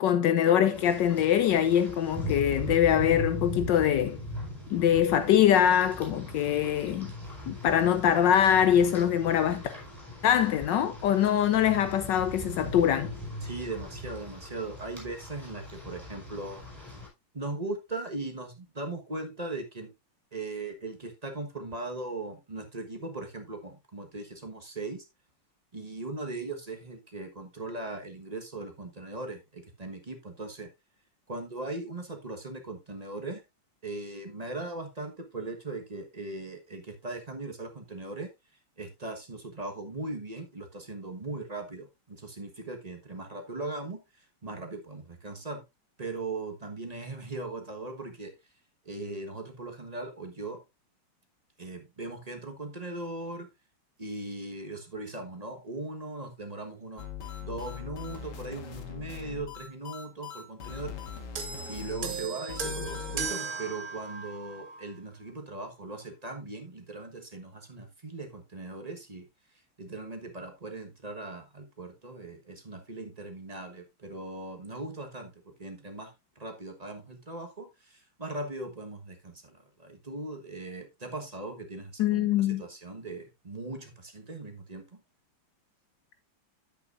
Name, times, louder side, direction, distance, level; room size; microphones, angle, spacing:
voice 1, 0.0-4.2 4.7-7.1 7.5-9.7 10.2-13.1 82.0-82.6, left 10 dB, 75° left, 1.2 m, -23 dB
Rain, 0.7-17.1, left 1 dB, ahead, 4.8 m, -40 dB
voice 2, 13.4-16.6 16.9-17.0 17.3-19.9 20.3-25.0 25.7-30.7 31.3-33.4 33.8-38.3 38.8-44.0 44.4-45.6 46.0-48.3 48.8-50.6 51.6-53.5 54.0-57.1 57.4-60.9 61.7-69.3 69.8-85.0, right 2 dB, 25° right, 1.2 m, -39 dB
sound 1, 57.0-63.3, left 8 dB, 50° left, 1.3 m, -41 dB
sound 2, 61.4-65.0 65.9-66.0, right 4 dB, 50° right, 0.6 m, -37 dB
9.8 x 8.4 x 2.5 m
omnidirectional pair, 2.1 m